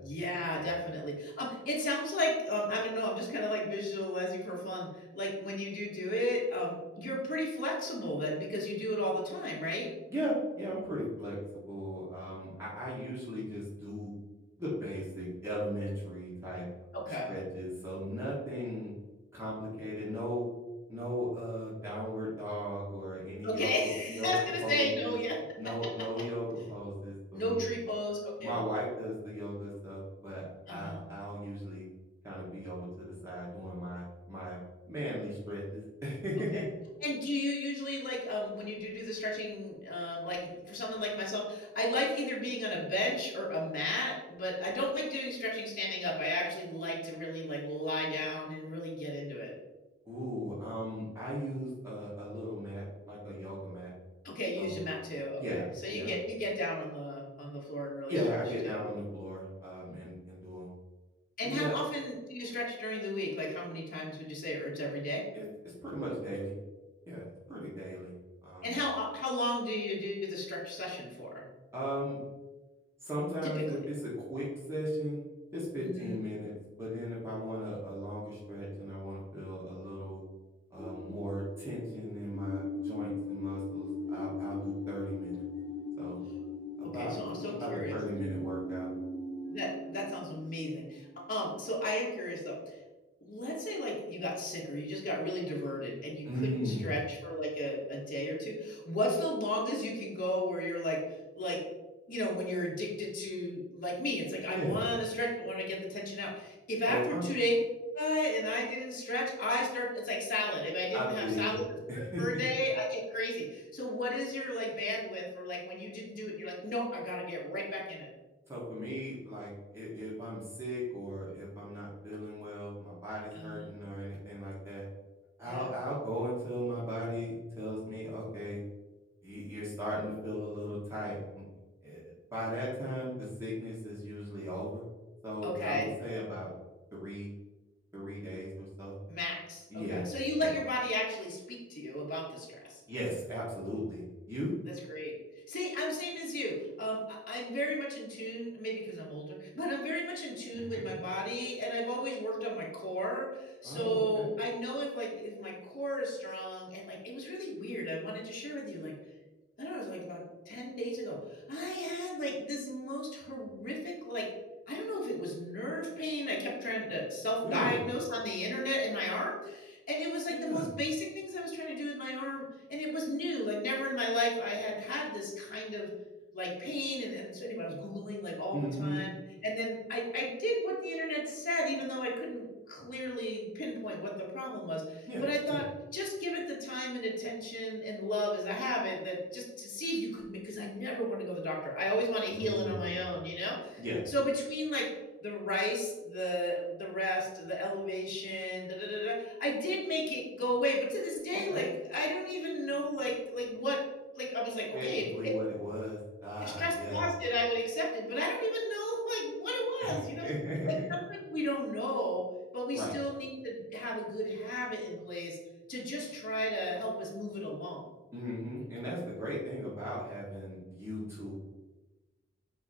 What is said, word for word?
Yeah, definitely. Um, it sounds like, um, I don't know, I'm just kinda, like, visualizing for fun, like, when you do do it, um, you're pretty flexible then because you do it all the time, right? Okay. Okay. I was gonna say, no, yeah. No tree pose, okay. Uh-huh. Okay. And do you usually like, um, when you do do the stretching, um, like, for someone like myself, I like either being on a bench or a mat, but I don't like doing stretching standing up. I actually like to really, like, lie down and really get into it. Okay, you use a mat too, okay. So you get you get down on the on the floor and really Yeah, I stretch get too. down on the floor, um, and and do 'em. And how Yeah. often do you stretch during the week? Like, how many times would you say, or it's every day? And how o how long do you do the stretch session for, typically? Mhm. Okay, so I'm so curious. That that sounds amazing. Um, so I am curious though. Let's say, like, you got sick or you just got really diverted and you couldn't stretch for, like, a a day or two. What's the longest you can go where you're like like, you know, when you're addicted to like me, it's like, I wanna stretch, I wanna get the tension out. If after two days uh, and I didn't stretch, I start it's like salad. If I I didn't have feel salad you. for for a day, I get crazy. So what is your, like, bandwidth for, like, when you didn't do it, you're like, "No, I gotta get right back in it." Uh-huh. Yeah. I'll go until my body tells me, "Okay, y you're starting to feel a little tight." Mm, eh, by that time, the sickness is usually over. So, I would Okay. say about three three days or so. Max, okay. Yeah, So you let yeah. your body actually speak to you about the stress. Yes, absolutely. You? That's great. See, I'm same as you. Um, I I'm very much in tune, maybe because 'cause I'm older, but I'm very much in tune with my body, and I've always worked on my core. Oh, So, okay. I know if, like, if my core is strong and, like, it was really weird. I wanted to share with you, like, I don't know, it was, like, about ten days ago. I had, like, this most horrific, like, I don't know if it was nerve pain. I kept trying to Really? self-diagnose on the internet in my arm, and it was, like, the most Yeah. basic things I was trying to do with my arm, and it was new. Like, never in my life I had had this kind of, like, pain, and and so anyway, I was Googling, like, all the Mhm. time, and then I I did what the internet said, even though I couldn't clearly pinpoint what the problem was, but Yeah, I thought, yeah. just give it the time and attention and love as a habit that just to see if you could because I never wanna go to the doctor. I always wanna heal it on my Mm. own, you know? Yeah. So between, like, the rice, the the rest, the elevation, da da da da, I did make it go away, but to this day, Okay. like, I don't even know, like like, what like, I was like, "Okay, if Technically if what it was. if Ah, stress yeah. caused it, I would accept it," but I don't even know, like, what it was, you know? Like, sometimes we don't know, but we Right. still need to have a good habit in place to just try to help us move it along. Mhm, and that's the great thing about having YouTube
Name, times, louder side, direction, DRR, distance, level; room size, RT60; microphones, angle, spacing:
voice 1, 0.0-9.9 16.9-17.3 23.4-25.3 27.3-28.5 30.7-31.0 36.5-36.6 37.0-49.5 54.2-58.1 58.6-58.8 61.4-65.2 68.6-71.4 73.4-73.6 75.7-76.2 87.0-88.0 89.5-92.8 93.2-101.0 101.3-101.6 102.1-107.5 107.9-111.6 111.9-118.1 123.3-123.7 125.4-125.7 135.4-135.9 139.1-142.8 144.9-145.1 145.5-158.9 159.6-164.3 164.7-175.9 176.3-179.1 179.4-185.6 185.9-194.9 195.2-203.8 204.1-205.1 206.4-210.3 210.6-212.2 212.5-215.4 215.7-217.8, left 1 dB, 50° left, -3 dB, 1.6 m, -34 dB
voice 2, 10.1-14.1 14.6-16.7 17.1-18.9 19.3-20.5 20.9-24.3 24.6-25.2 25.6-27.7 28.4-31.8 32.2-34.6 34.9-36.6 50.1-53.9 54.6-54.8 55.4-55.6 55.9-56.1 58.1-60.7 61.4-61.8 65.3-66.5 67.1-68.1 68.4-68.7 71.7-72.2 73.0-75.2 75.5-76.5 76.8-80.2 80.7-85.4 86.0-86.2 86.8-87.3 87.6-88.9 96.2-96.9 104.5-104.8 106.8-107.3 110.9-111.6 111.9-112.4 118.5-124.8 125.4-128.6 129.2-131.4 131.8-134.8 135.2-136.5 136.9-137.3 137.9-139.0 139.7-140.0 140.4-140.5 142.9-144.5 150.5-150.8 153.6-154.3 167.4-167.8 170.3-170.7 178.5-179.1 185.1-185.2 185.5-185.6 192.3-192.9 193.8-194.0 201.5-201.6 204.7-207.0 209.8-210.8 212.7-212.9 218.1-221.3, equal, 15° right, -7 dB, 1.4 m, -37 dB
sound 1, 80.8-91.7, left 2 dB, 20° left, 1.4 m, -40 dB
7.9 x 2.9 x 4.2 m, 1.1 s
head